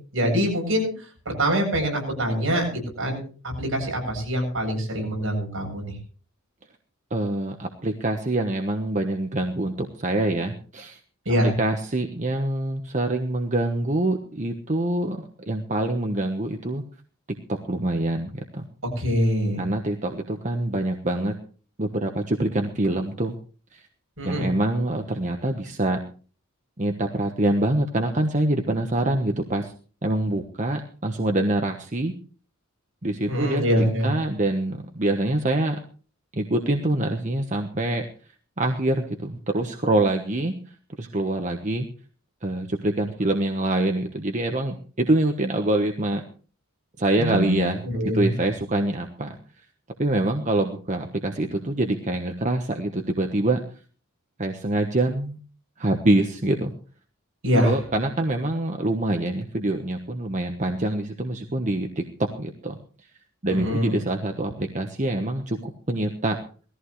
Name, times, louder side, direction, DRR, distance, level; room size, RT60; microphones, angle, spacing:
voice 1, 0.1-5.9 11.2-11.5 18.8-19.6 24.2-24.5 33.3-34.1 47.2-48.3 57.4-57.7 63.5-64.0, equal, 65° right, 2 dB, 8.0 m, -24 dB
voice 2, 7.1-11.0 11.4-16.8 17.5-18.7 19.6-21.3 21.8-23.3 23.7-23.8 24.2-26.0 26.8-29.7 30.0-32.1 33.0-35.8 36.3-38.1 38.6-40.5 41.0-41.9 42.4-46.2 47.0-47.8 48.1-49.3 50.0-53.6 54.4-55.4 55.8-56.7 57.6-62.0 62.4-62.8 63.4-66.4, right 1 dB, 35° right, 4 dB, 1.2 m, -25 dB
19.5 x 14.5 x 3.2 m, 0.40 s
head